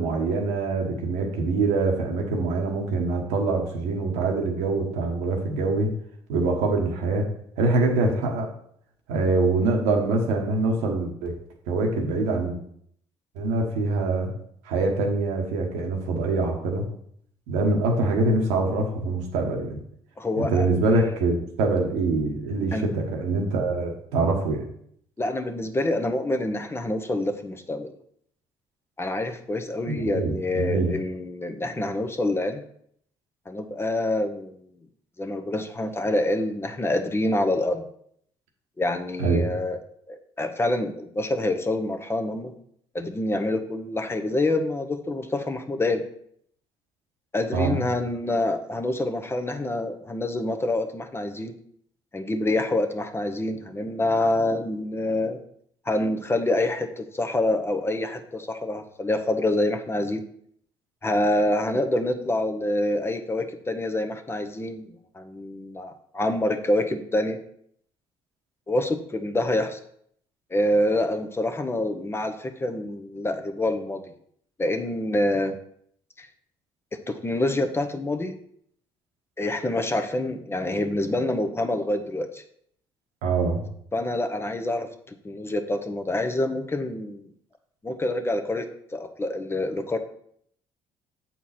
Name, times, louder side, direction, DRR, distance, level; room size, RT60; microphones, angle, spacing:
voice 1, 0.0-5.9 6.3-7.3 7.6-8.5 9.1-11.3 11.7-12.6 13.3-14.3 14.7-16.9 17.5-19.8 20.4-24.7 29.9-30.9 39.2-39.5 47.5-47.8 83.2-83.6, right 3 dB, 90° right, 1 dB, 1.3 m, -24 dB
voice 2, 20.2-20.7 22.7-22.9 25.2-27.9 29.0-32.6 33.5-34.6 35.2-37.8 38.8-39.8 40.1-42.5 42.9-46.0 47.3-51.5 52.1-55.4 55.9-60.2 61.0-64.9 65.1-67.4 68.7-69.8 70.5-74.0 74.6-75.5 76.2-76.3 77.1-78.4 79.4-82.4 83.9-84.9 85.2-87.3 87.8-88.7 88.9-90.0, left 1 dB, 20° left, 6 dB, 0.9 m, -26 dB
7.5 x 4.5 x 4.3 m, 0.67 s
supercardioid pair, 75°, 12 cm